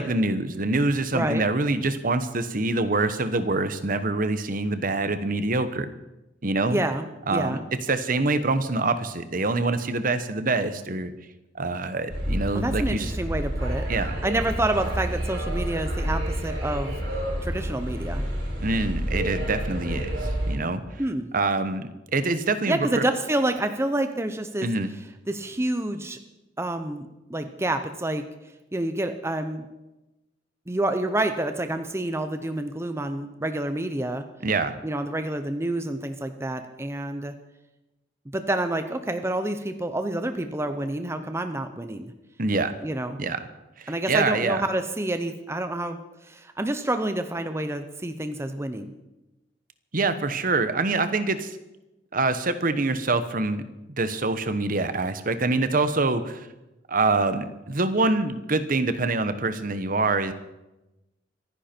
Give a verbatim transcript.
the news. The news is something Right. that really just wants to see the worst of the worst, never really seeing the bad or the mediocre, you know? Yeah, yeah. Um, it's that same way, but almost on the opposite. They only wanna see the best of the best or, uh, you know, Well, that's an like you s interesting way to put it. yeah. I never thought about the fact that social media is the opposite of traditional media. Mm, it it definitely is, you know? Hmm. Um, it it's definitely Yeah, a because it does feel like I feel like there's just this Mhm. this huge um like gap. It's like, you know, you get um you are you're right that it's like I'm seeing all the doom and gloom on regular media, Yeah. you know, on the regular the news and things like that. And but then I'm like, okay, but all these people, all these other people are winning. How come I'm not winning? Yeah. You know? Yeah. And I guess I Yeah, don't know how yeah. to see any I don't know how I'm just struggling to find a way to see things as winning. Yeah, for sure. I mean, I think it's uh, separating yourself from the social media aspect. I mean, it's also um, the one good thing, depending on the person that you are, is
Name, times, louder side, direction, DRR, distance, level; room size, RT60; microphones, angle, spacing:
voice 1, 0.0-5.9 6.4-6.8 7.3-7.6 7.9-11.1 11.5-13.1 13.9-14.2 18.6-20.8 21.3-23.0 24.6-24.9 34.4-34.7 42.4-42.8 43.2-43.4 43.8-44.6 49.9-51.6 52.1-53.6 53.9-56.5 56.9-60.3, right 3 dB, 50° right, 11 dB, 1.1 m, -25 dB
voice 2, 1.1-1.4 6.7-7.0 7.3-7.6 12.5-13.9 14.2-17.0 17.4-18.2 21.0-21.3 22.7-24.7 25.3-26.2 26.6-28.2 28.7-29.6 30.7-34.2 34.8-37.3 38.3-42.1 42.8-43.2 43.9-46.0 46.3-48.9, right 1 dB, 15° right, 8 dB, 0.8 m, -28 dB
sound 1, 12.1-20.6, equal, 75° right, 7.4 m, -29 dB
25.5 x 10.5 x 4.5 m, 1.0 s
head